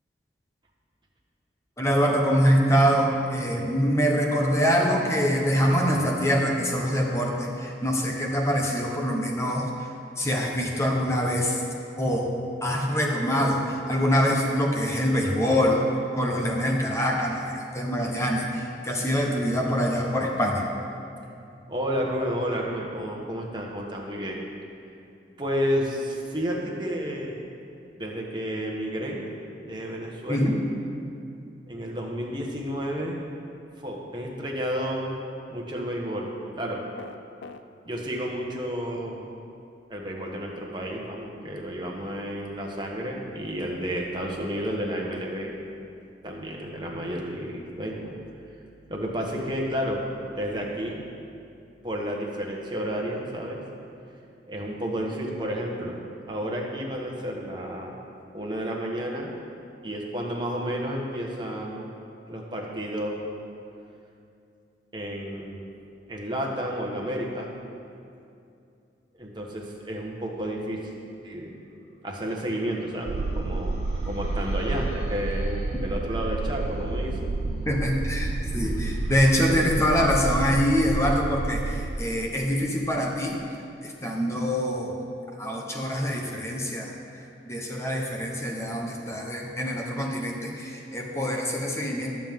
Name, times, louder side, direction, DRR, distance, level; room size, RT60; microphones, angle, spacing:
voice 1, 1.8-9.9 10.2-11.6 12.0-20.7 30.3-30.6 77.6-83.4 83.8-85.0 85.4-92.2, equal, 15° left, 0 dB, 1.1 m, -25 dB
voice 2, 21.7-24.4 25.4-27.4 28.0-29.2 29.6-30.5 31.7-33.2 33.8-35.2 35.5-36.3 36.5-36.8 37.8-39.3 39.9-45.5 46.2-48.1 48.9-50.0 50.4-51.0 51.8-53.6 54.5-56.0 56.3-58.0 58.3-59.3 59.8-62.0 62.3-63.4 64.9-65.7 66.1-67.5 69.2-70.9 71.2-71.6 72.0-73.8 74.0-77.3 78.6-78.7, equal, 25° right, -2 dB, 1.4 m, -31 dB
sound 1, 37.0-37.6, left 4 dB, 90° left, 0.5 m, -41 dB
sound 2, 71.5-81.1, equal, 40° left, 2.1 m, -44 dB
sound 3, 73.1-82.6, right 3 dB, 80° right, 0.5 m, -30 dB
20.0 x 7.5 x 3.7 m, 2.5 s
head